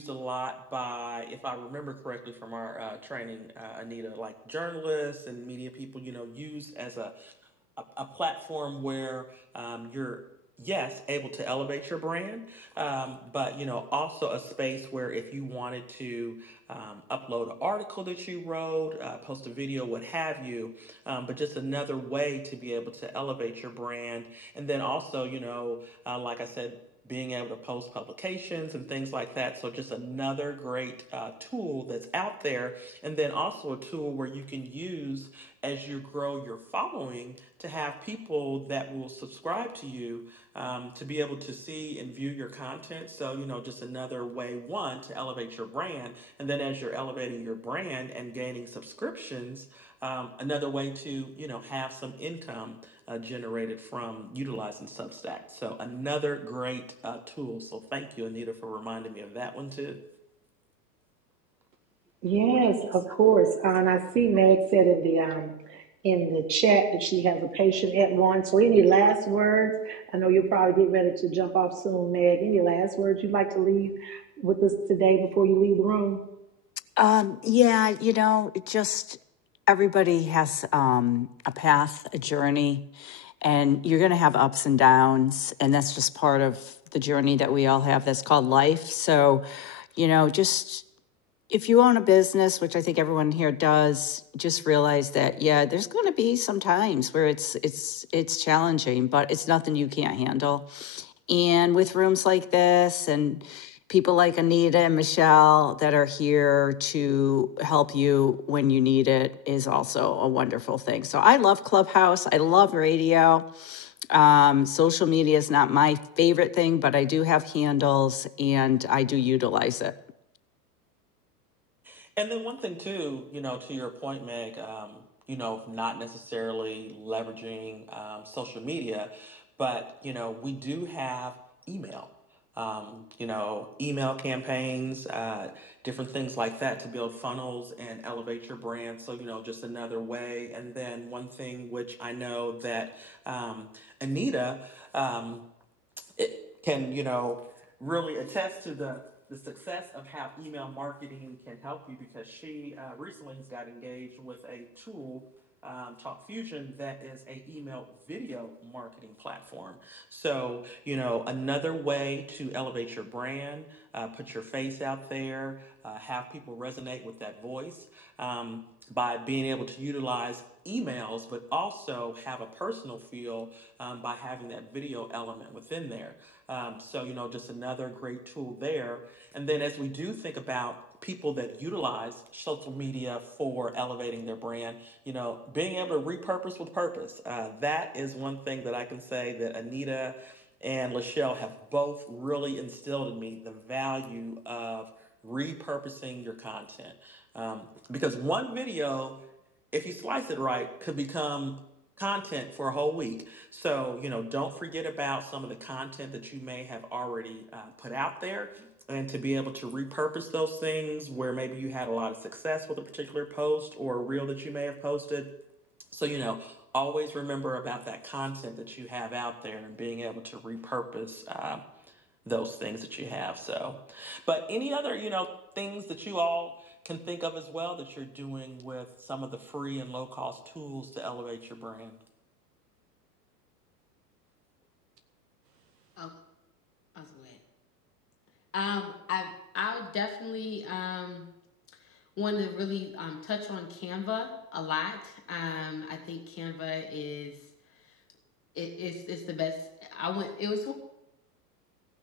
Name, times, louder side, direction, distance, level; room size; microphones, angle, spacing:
voice 1, 0.0-7.3 7.8-10.2 10.6-26.8 27.0-60.0 121.8-131.4 131.7-132.1 132.5-145.4 146.0-146.3 146.6-147.5 147.8-155.2 155.6-194.9 195.2-199.2 199.7-201.6 202.0-215.3 215.9-222.0 222.3-225.3 225.6-232.0, right 1 dB, 5° right, 1.2 m, -35 dB
voice 2, 62.2-65.5 66.0-76.2, right 7 dB, 70° right, 2.1 m, -23 dB
voice 3, 77.0-79.2 79.7-81.3 81.6-86.6 86.9-90.8 91.5-119.9, left 11 dB, 85° left, 0.7 m, -22 dB
voice 4, 236.9-237.4 238.5-241.2 241.9-247.3 248.6-250.7, left 6 dB, 25° left, 1.9 m, -34 dB
16.5 x 6.2 x 9.2 m
hypercardioid pair, 100°, 49 cm